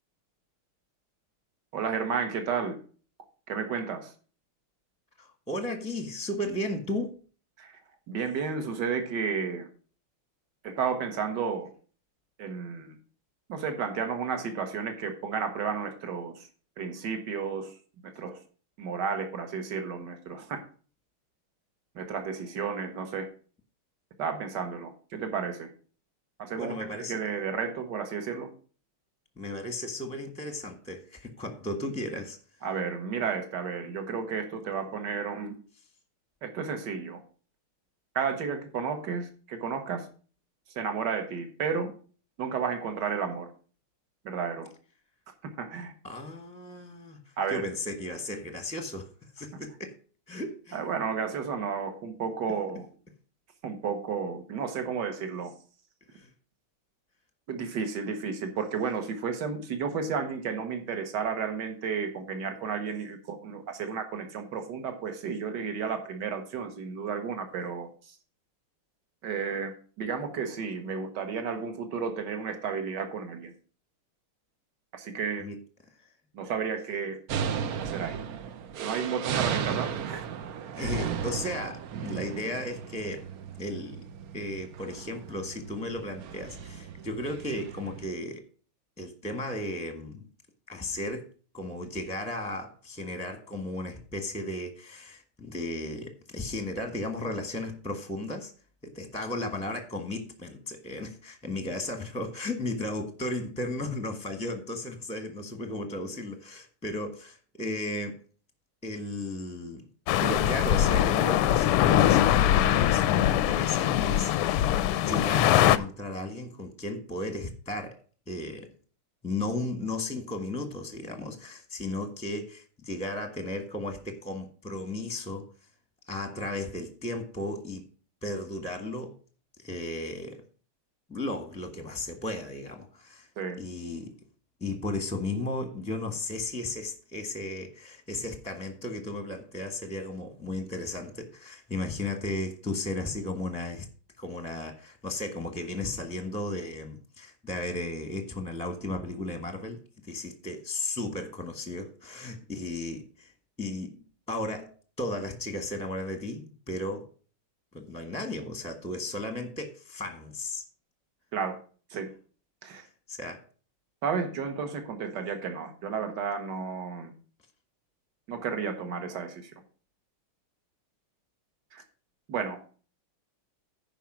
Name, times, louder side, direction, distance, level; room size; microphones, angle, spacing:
voice 1, 1.7-2.8 3.5-4.1 7.6-7.8 8.1-9.7 10.6-11.7 12.4-13.0 13.5-16.5 16.8-17.8 18.0-18.4 18.8-20.6 21.9-23.3 24.2-25.7 26.4-26.7 27.1-28.5 32.6-35.6 36.4-37.2 38.1-40.1 40.7-41.9 42.4-43.5 44.2-44.7 45.4-45.9 47.4-47.7 50.7-52.9 53.6-55.5 57.5-68.2 69.2-73.5 74.9-75.5 76.3-77.2 77.8-78.2 78.8-80.3 133.4-133.6 161.3-161.6 161.9-162.1 162.6-162.9 164.0-167.1 168.3-169.5 171.7-171.8 172.3-172.6, right 6 dB, 55° right, 1.9 m, -32 dB
voice 2, 5.2-7.1 26.6-27.2 29.4-32.4 46.0-47.2 47.5-49.1 49.3-49.9 50.3-50.8 56.1-56.3 75.4-75.6 80.8-83.3 83.6-84.0 84.3-88.4 89.0-90.3 90.7-98.5 98.8-108.2 108.8-109.9 110.2-118.0 118.3-118.7 119.2-125.5 126.1-127.8 128.2-129.1 129.6-130.4 131.1-133.3 133.6-134.1 134.6-143.9 144.2-149.8 150.1-153.3 153.6-153.9 154.3-157.1 157.7-160.6 163.1-163.4, left 1 dB, 5° left, 0.9 m, -35 dB
sound 1, 77.3-88.1, right 7 dB, 75° right, 0.8 m, -35 dB
sound 2, 110.1-115.8, left 12 dB, 85° left, 1.5 m, -22 dB
10.0 x 5.0 x 6.0 m
omnidirectional pair, 2.4 m